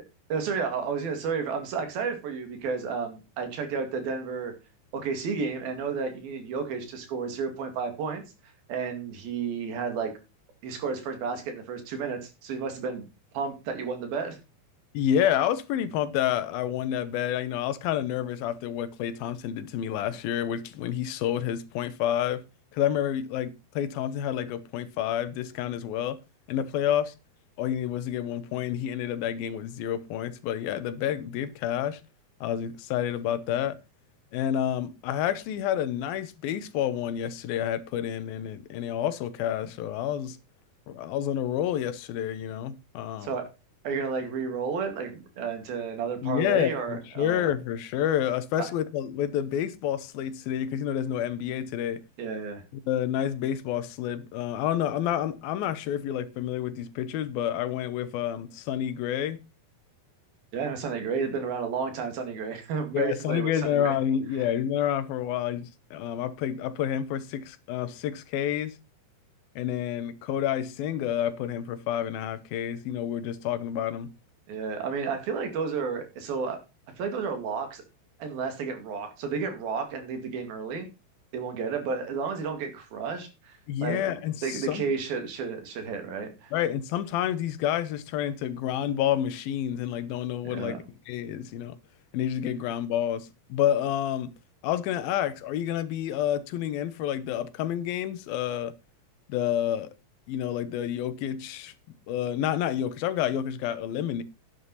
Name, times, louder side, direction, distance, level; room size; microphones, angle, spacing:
voice 1, 0.3-4.5 4.9-8.2 8.7-10.1 10.6-13.1 13.3-14.4 43.2-43.5 43.8-47.5 52.2-52.6 60.5-64.0 74.5-76.6 77.0-77.8 78.2-80.9 81.3-84.0 84.4-86.5 90.4-90.8, right 5 dB, 90° right, 4.3 m, -32 dB
voice 2, 14.9-22.4 22.7-26.2 26.5-27.1 27.6-32.0 32.4-33.8 34.3-40.4 40.9-43.3 46.2-52.0 52.9-59.4 62.9-68.8 69.6-74.1 83.7-84.9 86.5-90.8 91.1-91.8 92.1-94.3 94.6-98.7 99.3-99.9 100.3-101.7 102.1-104.2, left 10 dB, 85° left, 2.9 m, -29 dB
11.0 x 9.2 x 4.1 m
omnidirectional pair, 4.1 m